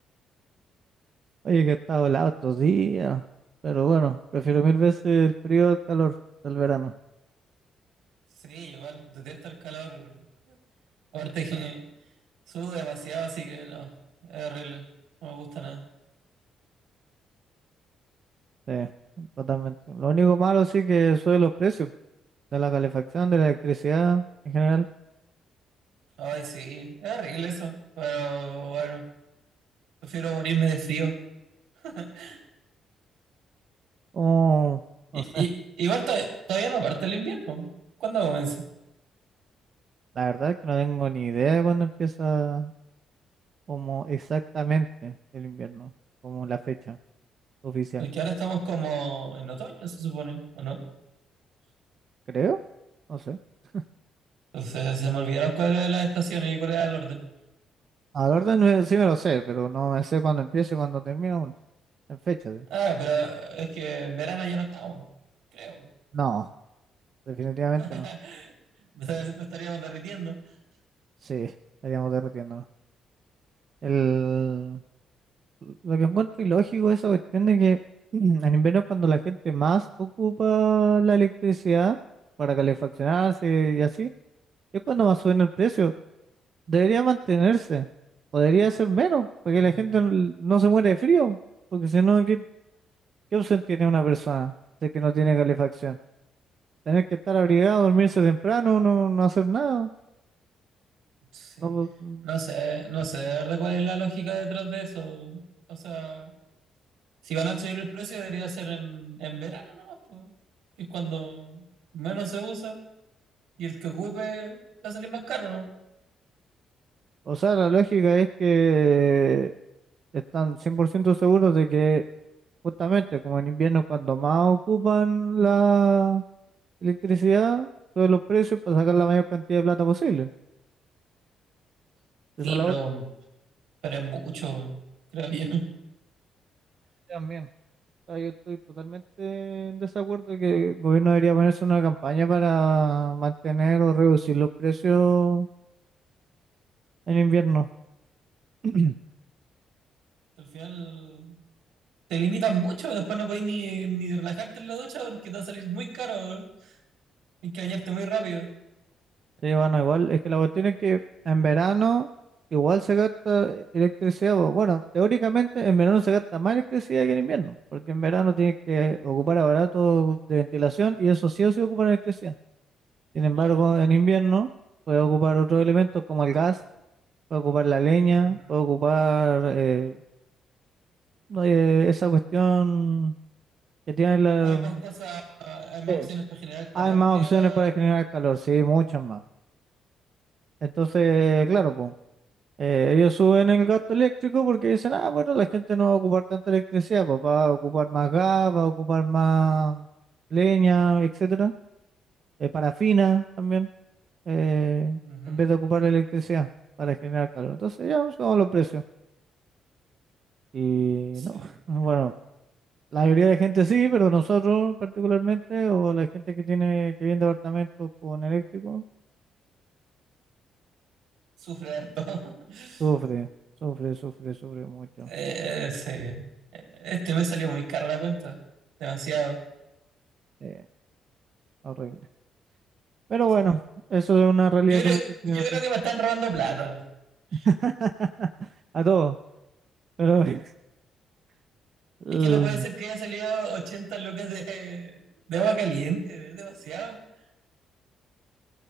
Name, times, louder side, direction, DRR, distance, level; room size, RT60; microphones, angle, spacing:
voice 1, 1.4-3.2 3.6-6.2 6.4-6.9 18.7-18.9 19.2-21.9 22.5-24.9 34.1-34.8 35.1-35.4 40.2-42.7 43.7-45.9 46.2-47.0 47.6-48.1 52.3-52.6 53.1-53.4 58.1-61.5 62.1-62.7 66.1-66.5 67.3-68.1 71.2-71.5 71.8-72.6 73.8-74.8 75.7-77.8 78.1-82.0 82.4-84.1 84.9-85.9 86.7-87.9 88.3-91.4 91.7-92.4 93.3-94.5 94.8-96.0 96.9-99.9 101.6-102.3 117.3-119.5 120.1-122.0 122.6-126.2 126.8-127.7 128.0-130.3 132.4-132.7 137.1-137.5 138.1-145.5 147.1-147.7 148.6-148.9 159.4-161.0 161.3-162.1 162.5-172.3 173.1-174.5 174.9-176.6 177.3-180.0 181.3-183.1 183.9-184.8 185.9-186.1 186.7-189.2 190.6-191.9 192.6-199.9 200.3-201.5 202.4-203.7 204.3-205.0 205.3-206.5 206.8-208.8 210.5-212.1 212.9-218.8 222.8-223.3 223.6-225.1 230.4-230.6 231.6-232.0 233.1-233.6 233.9-235.6 237.4-238.3 238.7-239.2 240.0-240.5 242.1-242.7, right 6 dB, 50° right, 7 dB, 0.5 m, -23 dB
voice 2, 8.4-10.6 11.1-11.8 12.5-13.9 14.2-14.9 15.2-15.8 26.2-29.1 30.0-31.2 31.8-32.4 35.1-37.7 38.0-38.6 48.0-50.8 54.5-57.2 62.7-65.0 65.5-65.9 67.8-68.5 68.9-70.4 89.6-90.0 101.3-101.8 102.2-105.4 105.7-106.3 107.2-110.3 110.8-111.7 111.9-112.8 113.6-115.7 132.4-133.0 133.8-134.8 135.1-135.7 150.4-151.4 152.1-156.8 157.4-158.5 173.4-173.6 178.2-178.4 184.4-187.7 205.0-205.4 211.2-211.5 221.4-222.8 225.0-228.4 228.8-229.4 234.7-235.0 235.3-236.8 237.3-237.5 242.1-245.0 245.3-247.0, right 6 dB, 85° right, 1 dB, 2.9 m, -31 dB
23.5 x 17.0 x 2.2 m, 0.96 s
cardioid pair, 90°, 0 cm